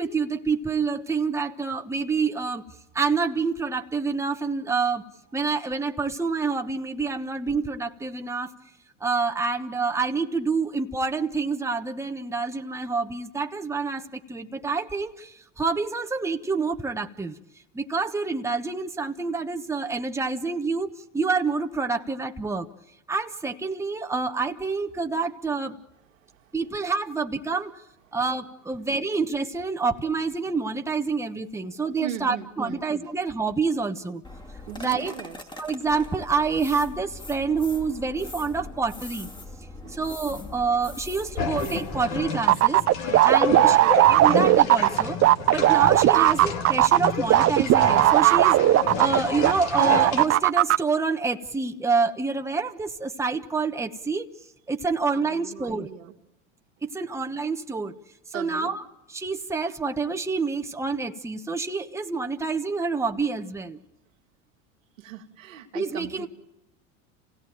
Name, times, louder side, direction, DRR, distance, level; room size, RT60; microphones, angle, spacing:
voice 1, 0.0-2.6 2.9-5.0 5.3-8.5 9.0-17.3 17.7-22.7 23.1-25.8 26.5-27.7 28.1-34.2 34.8-35.1 35.6-39.3 39.9-43.8 44.2-45.2 45.5-48.6 49.0-54.3 54.7-55.9 56.8-57.9 58.3-58.8 59.1-63.8 65.7-66.3, right 4 dB, 5° right, 6 dB, 1.2 m, -27 dB
voice 2, 26.2-26.5 28.1-28.2 32.0-33.1 34.6-35.4 39.8-40.0 43.4-44.0 46.1-46.3 55.1-56.1 58.3-58.8 65.0-66.3, right 10 dB, 80° right, 4 dB, 2.0 m, -38 dB
sound 1, 34.2-42.3, left 2 dB, 10° left, 2.2 m, -41 dB
sound 2, 41.4-50.3, left 6 dB, 70° left, 2.7 m, -31 dB
sound 3, 42.5-49.5 49.8-50.8, right 14 dB, 40° right, 0.8 m, -17 dB
27.0 x 17.0 x 9.0 m, 0.97 s
hypercardioid pair, 90°, 39 cm